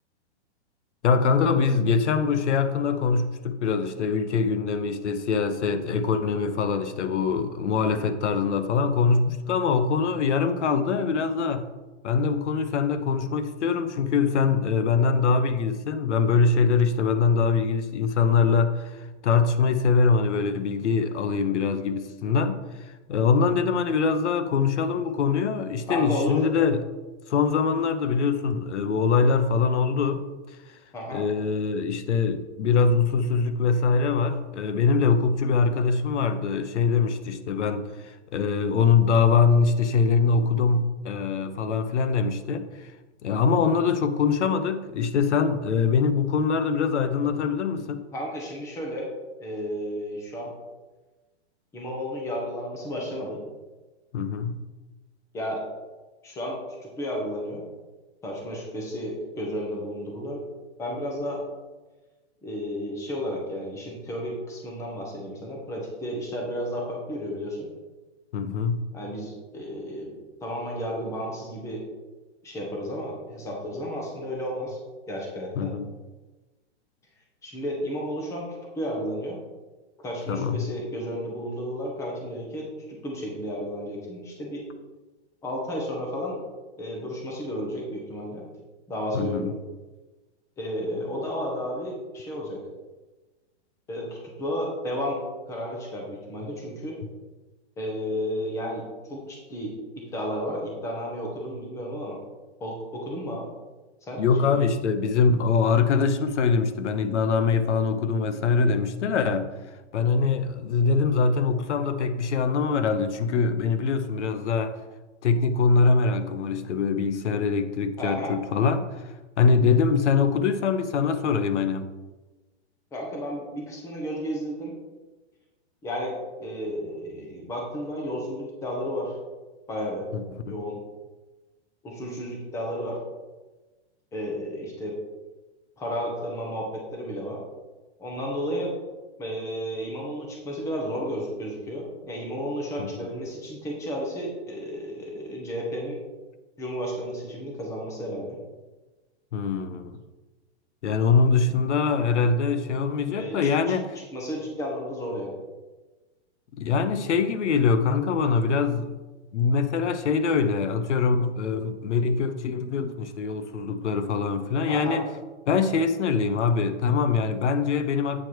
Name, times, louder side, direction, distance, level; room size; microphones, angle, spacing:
voice 1, 1.0-11.6 12.0-26.9 27.3-30.6 31.1-42.9 43.2-48.1 54.1-54.6 68.3-68.9 75.6-75.9 80.3-80.7 89.1-89.5 104.2-109.5 109.9-114.8 115.2-118.9 119.4-121.9 130.1-130.6 142.8-143.1 149.3-150.0 150.8-154.0 156.5-159.0 159.3-165.0 165.5-168.2, left 5 dB, 85° left, 0.8 m, -23 dB
voice 2, 25.9-26.4 30.9-31.2 48.1-49.1 49.4-50.5 51.7-53.4 55.3-55.6 56.2-57.6 58.2-60.4 60.8-61.4 62.4-67.7 68.9-70.1 70.4-71.8 72.4-74.8 75.1-75.7 77.4-78.5 78.8-79.4 80.0-84.7 85.4-86.3 86.8-88.4 88.9-89.5 90.6-92.6 93.9-95.2 95.5-97.0 97.8-102.2 102.6-103.5 104.0-104.6 118.0-118.3 122.9-124.7 125.8-129.1 129.7-130.1 130.4-130.8 131.8-133.0 134.1-134.9 135.8-137.4 138.0-138.7 139.2-146.0 146.6-148.4 153.1-153.5 154.1-155.3 164.7-165.0, equal, 10° left, 1.1 m, -32 dB
8.6 x 4.6 x 4.6 m
hypercardioid pair, 170°, 34 cm